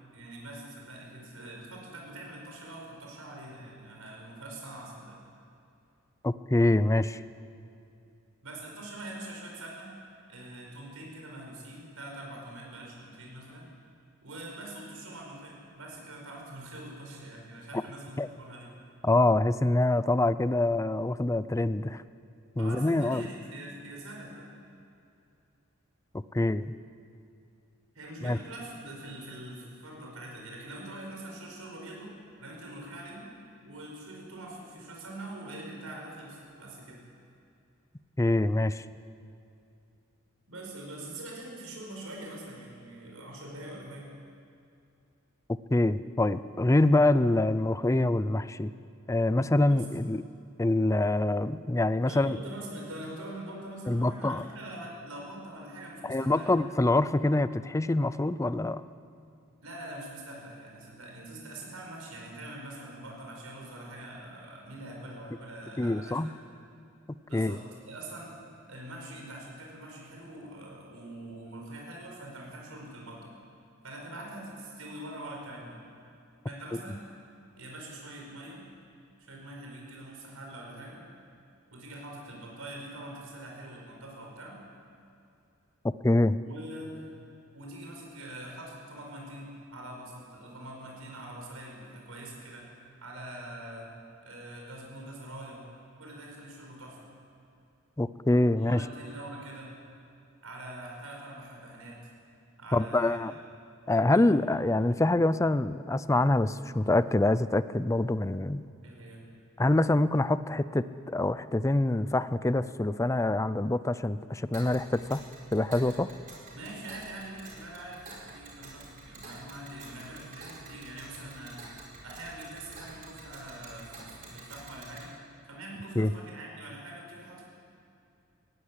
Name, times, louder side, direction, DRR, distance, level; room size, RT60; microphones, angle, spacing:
voice 1, 0.1-5.2 8.4-10.0 10.3-13.7 14.2-18.7 22.6-24.5 28.0-33.4 33.6-37.0 40.5-44.1 49.6-49.9 52.1-56.6 56.9-57.0 59.6-66.4 67.3-68.3 68.7-73.4 73.8-75.8 76.5-77.1 77.6-78.7 79.2-81.1 81.7-84.6 86.4-87.1 87.5-92.7 93.0-93.9 94.2-95.6 96.0-97.1 98.6-99.7 100.4-102.0 102.6-103.4 104.1-104.3 108.8-109.3 116.5-121.6 122.0-125.1 125.5-127.4, right 1 dB, 80° right, -1 dB, 5.2 m, -44 dB
voice 2, 6.2-7.2 18.2-18.3 19.0-22.0 22.6-23.3 26.3-26.7 28.2-28.4 38.2-38.8 45.7-48.7 49.1-50.2 50.6-52.4 53.9-54.4 56.0-58.8 65.8-66.3 67.1-67.6 86.0-86.4 98.0-98.8 102.7-103.3 103.9-108.7 109.6-115.2 115.5-116.1 126.0-126.1, left 2 dB, 15° left, 15 dB, 0.5 m, -25 dB
Tick, 114.5-125.1, right 2 dB, 40° right, 5.0 m, -48 dB
16.5 x 16.0 x 10.0 m, 2.6 s
head